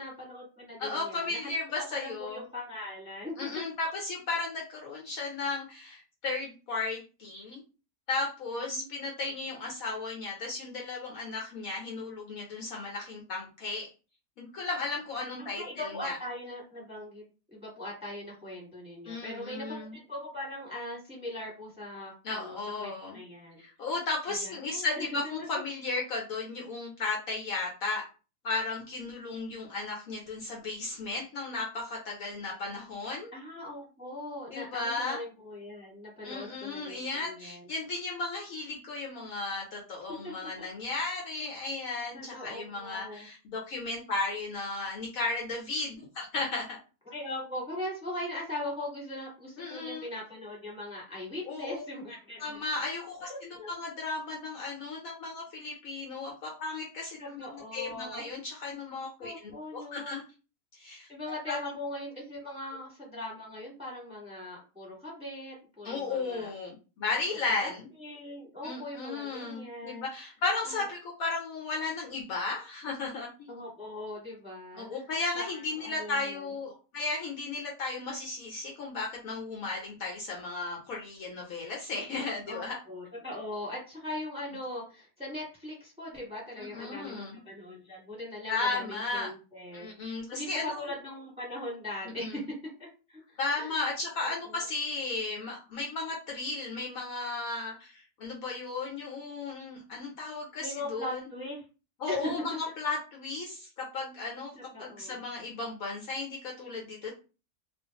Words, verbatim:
Napanood ko na Oo, din 'yan, pamilyar ba nakalimutan ko lang po sa'yo? yung pangalan. Mm, tapos yung parang nagkaroon siya ng third party, tapos Hmm. pinatay niya yung asawa niya ta's yung dalawang anak niya hinulog niya dun sa malaking tangke. Hindi ko lang alam kung anong Ah, iba title po nga. ata yung na nabanggit, iba po ata yung nakuwento ninyo. Pero may napanood Mm. din po ako parang, ah, similar po sa ano, sa kuwento Oo. na 'yan. Oo, tapos yung isa Ayan. 'di ba kung familiar ka dun, yoong tatay yata, parang kinulong yung anak niya dun sa basement ng napakatagal na panahon? Ah, opo. 'Di Na-ano ko na ba? rin po 'yan, napanood ko na Mm, din po iyan. 'yan. Yan din yung mga hilig ko, yung mga totoong mga nangyari, ayan. Tsaka yung mga Totoo. dokumentaryo na ni Karla David. Ay, opo. Parehas po kayo ng asawa ko, gusto na gusto po niyang Mm. pinapanood yung mga Oo, eyewitness, yung mga gano'n. tama. Ayoko kasi nung mga drama ng ano, ng mga Filipino. Ang papangit kasi ng mga tema Totoo. ngayon tsaka nung mga Opo kuwento. 'no. Yung mga tema Parang po ngayon kasi mga sa drama ngayon parang mga puro kabit, puro mga Oo, barilan. pagbabatil. Opo, yung mga Mm, 'di ba? ganyan. Parang Ah sabi ko, parang wala ng iba? Opo, 'di ba? Oo, kaya nga hindi Parang nila ano tayo naman kaya hindi nila tayo masisisi kung bakit nahuhumaling tayo sa mga Korean novelas, eh, 'di ba? Opo, totoo. At saka yung ano, sa Netflix po 'di ba talagang ang daming Mm. magpapanood diyan. Buti na lang maraming Tama, choices. mm. Hindi Kasi po ano katulad nung panahon dati. Mm. Tama at saka ano Opo. kasi, eh, ma may mga thrill, may mga ano ba yun, yoong anong tawag May kasi mga plot dun? twist. Oo, mga plot twist kapag ano, kapag sa Totoo. mga ibang bansa, hindi katulad dito.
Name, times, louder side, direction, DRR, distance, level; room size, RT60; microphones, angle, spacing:
voice 1, 0.0-1.5 1.8-3.3 8.5-9.1 15.4-17.2 17.5-23.6 24.3-25.2 33.3-37.7 40.2-40.7 42.1-43.3 47.0-52.6 53.3-53.7 57.2-58.2 59.2-60.1 61.1-66.5 67.6-67.7 68.0-70.0 70.6-70.9 73.5-75.1 75.3-76.5 82.5-92.5 92.8-93.8 94.2-94.6 100.6-101.7 102.1-102.3 104.5-105.2, left 1 dB, 5° right, -4 dB, 1.2 m, -40 dB
voice 2, 0.8-2.4 3.4-7.6 8.1-13.9 14.4-16.2 19.1-19.9 22.2-23.2 23.6-28.1 28.4-33.3 34.5-35.2 36.2-46.8 49.6-50.1 51.4-51.8 52.4-57.4 57.7-60.2 60.7-61.1 61.5-61.6 65.8-67.9 68.6-73.5 74.7-82.8 86.6-87.4 88.5-89.3 89.7-90.8 92.2-92.4 93.4-101.3 102.0-107.1, left 3 dB, 65° left, -1 dB, 1.0 m, -35 dB
2.4 x 2.4 x 2.8 m, 0.33 s
omnidirectional pair, 1.7 m